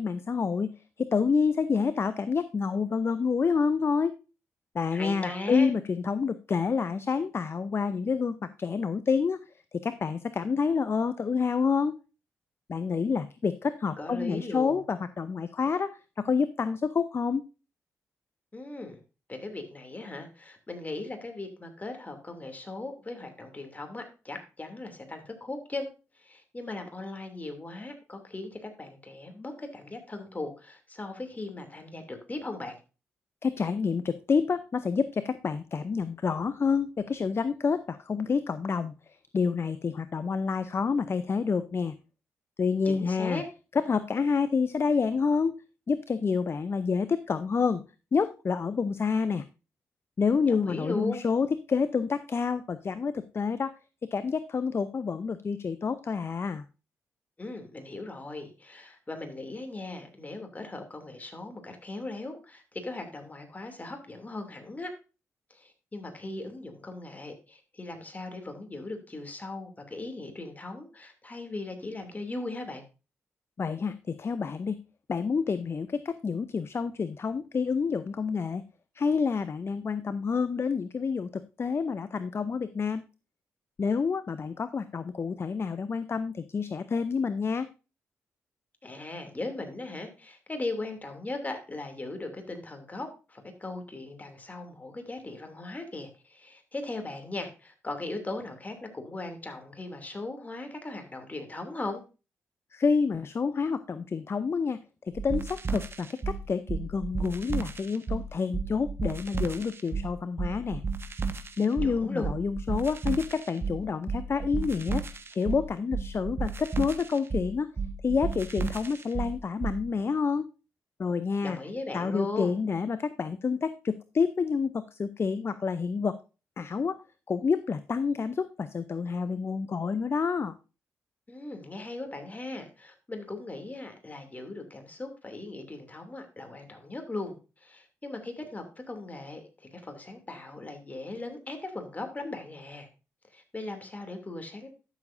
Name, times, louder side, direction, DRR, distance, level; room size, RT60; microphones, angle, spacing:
voice 1, 0.0-4.1 4.7-9.4 9.7-12.0 12.7-17.4 33.4-41.9 42.6-43.4 43.8-45.6 45.9-47.8 48.1-49.4 50.2-53.7 54.1-56.6 73.6-74.8 75.1-78.6 78.9-83.0 83.8-87.7 102.7-104.8 105.0-110.8 111.6-115.0 115.3-117.7 118.0-120.5 121.0-121.6 121.9-126.2 126.6-127.0 127.3-130.6, left 5 dB, 45° left, 13 dB, 0.6 m, -28 dB
voice 2, 4.9-5.7 14.0-14.8 18.5-19.0 19.3-25.8 26.1-32.7 42.8-43.5 50.5-51.2 57.4-64.9 65.5-72.8 88.8-102.0 111.8-112.3 121.4-122.5 131.3-142.9 143.3-144.7, left 2 dB, 30° left, 5 dB, 2.8 m, -38 dB
sound 1, 105.1-119.8, right 5 dB, 45° right, 1.4 m, -33 dB
12.0 x 7.1 x 2.6 m, 0.31 s
supercardioid pair, 50°, 6 cm